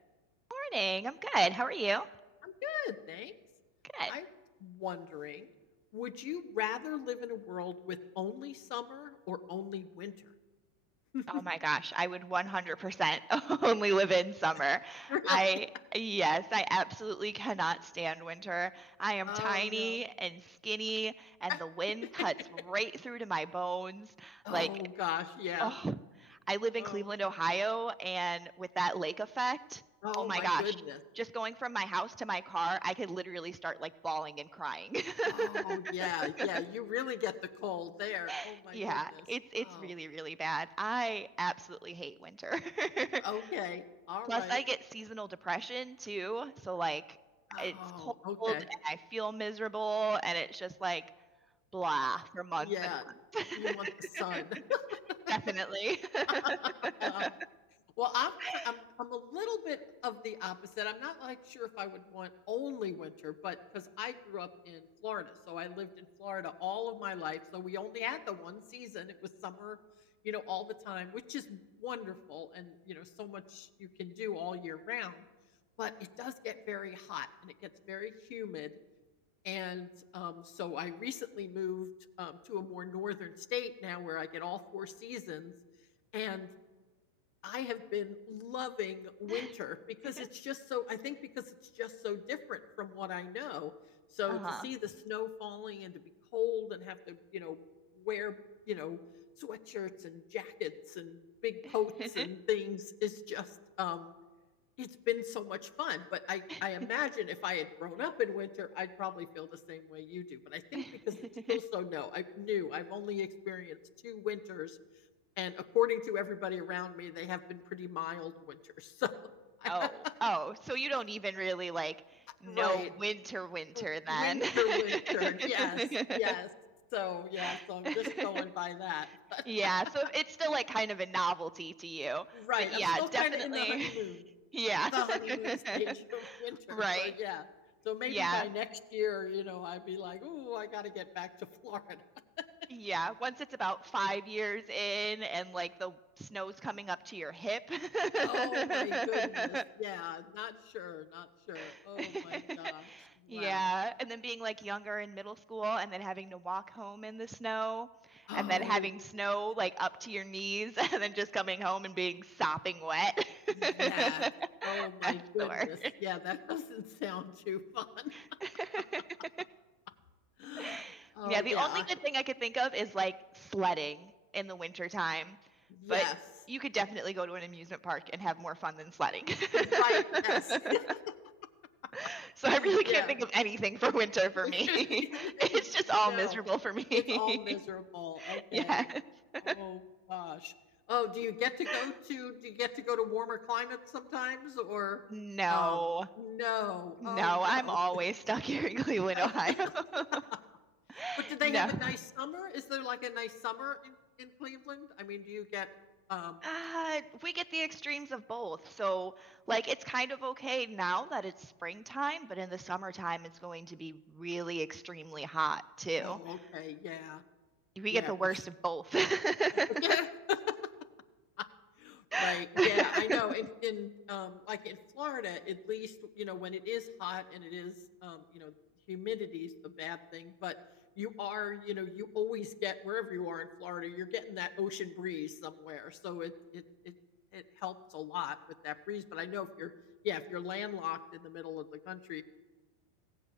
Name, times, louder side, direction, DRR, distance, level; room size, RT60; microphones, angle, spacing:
voice 1, 0.5-2.1 3.9-4.1 11.3-15.7 15.9-22.3 22.7-24.7 25.6-29.8 30.2-30.7 31.2-36.5 38.3-43.2 44.3-47.2 47.6-48.1 48.4-51.0 51.7-52.7 53.3-54.6 55.3-56.6 57.0-57.3 58.4-58.7 89.3-89.5 90.2-90.3 94.3-94.7 102.0-102.3 106.5-106.6 110.7-110.9 111.5-111.6 119.6-119.9 120.2-121.9 122.4-126.3 127.4-128.4 129.5-132.4 132.7-133.2 133.5-134.0 134.5-135.8 136.7-137.1 138.1-138.5 142.7-149.6 151.5-164.3 164.6-165.1 165.4-165.9 168.4-169.0 170.6-175.4 175.9-176.1 176.5-180.7 181.9-187.5 188.2-189.0 189.5-189.6 191.7-191.9 195.1-196.1 197.0-199.7 199.9-200.2 200.9-201.9 206.4-216.2 217.8-219.7 222.1-223.2, right 3 dB, 10° right, 14 dB, 0.4 m, -34 dB
voice 2, 2.4-3.3 4.1-4.3 4.6-5.5 5.9-10.1 11.1-11.4 15.1-15.4 19.2-20.0 21.5-21.6 22.0-22.3 24.4-25.8 26.8-27.1 30.0-31.0 35.2-39.2 39.5-39.9 43.2-44.6 47.5-48.7 52.5-53.1 53.5-53.9 54.2-55.4 56.3-56.7 57.0-57.3 58.0-69.8 70.2-75.2 75.8-78.8 79.4-81.9 82.2-85.5 86.1-86.5 87.4-93.7 94.1-96.0 96.3-97.6 98.0-98.4 98.7-99.0 99.4-104.1 104.8-111.2 111.5-113.8 114.0-114.8 115.4-119.3 119.6-120.1 122.4-122.9 123.7-125.8 126.1-126.5 126.9-129.7 132.3-134.3 134.9-137.4 137.8-142.0 142.4-142.5 148.2-152.9 153.2-153.7 158.3-158.9 163.5-164.3 164.6-168.1 170.4-171.9 175.7-176.2 179.5-180.4 180.7-181.1 182.6-183.1 184.4-184.8 185.1-185.6 185.9-186.4 186.9-188.9 189.4-189.8 190.1-190.5 190.9-195.0 195.5-195.8 196.2-197.8 199.1-199.7 200.1-200.4 201.2-205.7 206.1-206.5 216.0-217.2 217.9-218.1 219.8-220.7 221.4-221.5 221.8-227.7 228.0-228.5 228.9-230.6 231.0-236.9 237.3-238.4 238.6-239.7 240.0-242.2, left 11 dB, 55° left, 12 dB, 0.8 m, -38 dB
15.5 x 7.8 x 6.9 m, 1.3 s
hypercardioid pair, 95°, 0 cm